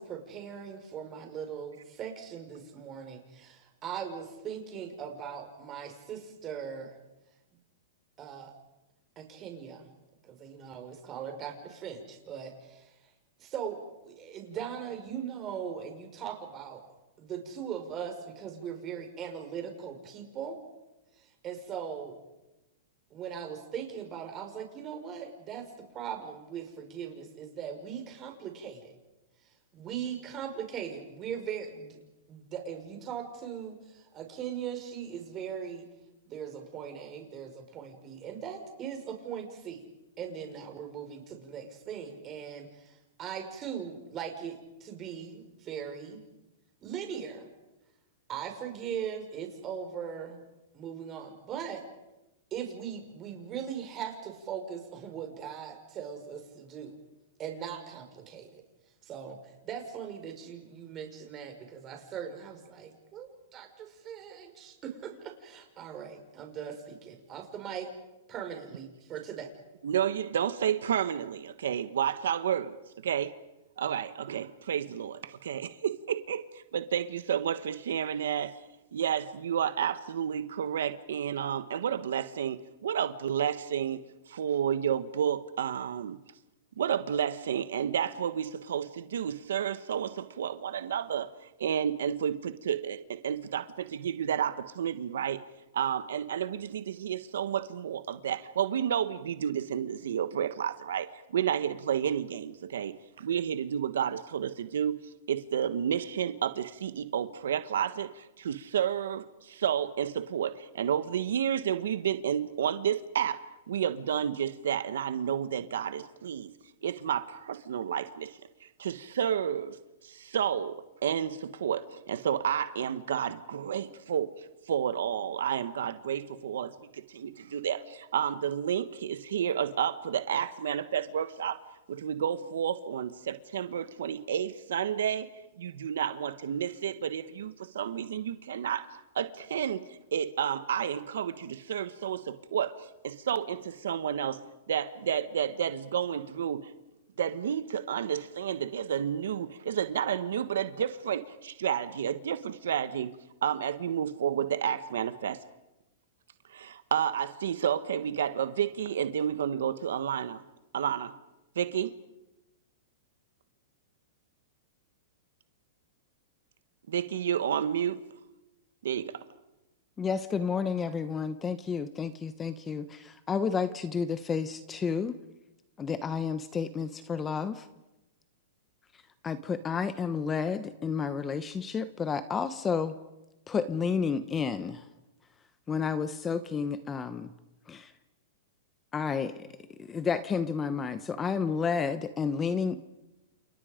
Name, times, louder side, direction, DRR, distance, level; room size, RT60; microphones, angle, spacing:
voice 1, 0.0-6.9 8.2-8.5 9.2-9.9 10.2-13.1 13.4-16.8 17.2-20.6 21.1-22.2 23.1-29.0 29.7-32.0 32.3-35.9 36.3-39.9 40.2-46.2 46.8-47.5 48.3-50.4 50.7-51.8 52.5-57.0 57.4-58.6 59.0-67.9 68.3-69.5, right 8 dB, 25° right, 4 dB, 5.3 m, -40 dB
voice 2, 69.8-72.8 73.0-73.3 73.8-78.6 78.9-84.0 84.3-86.2 86.8-95.4 95.7-113.4 113.7-116.5 116.8-119.8 120.0-131.6 131.9-138.9 139.1-144.4 144.7-146.7 147.2-153.1 153.4-155.4 156.5-160.4 160.7-161.1 161.5-161.9 166.9-168.0 168.8-169.2, right 9 dB, 85° right, 12 dB, 1.3 m, -31 dB
voice 3, 170.0-175.2 175.8-177.7 179.2-183.0 183.5-184.9 185.7-187.3 187.7-187.9 188.9-189.5 189.8-192.8, left 5 dB, 15° left, 12 dB, 1.0 m, -31 dB
30.0 x 29.0 x 5.2 m, 0.98 s
hypercardioid pair, 150°, 0 cm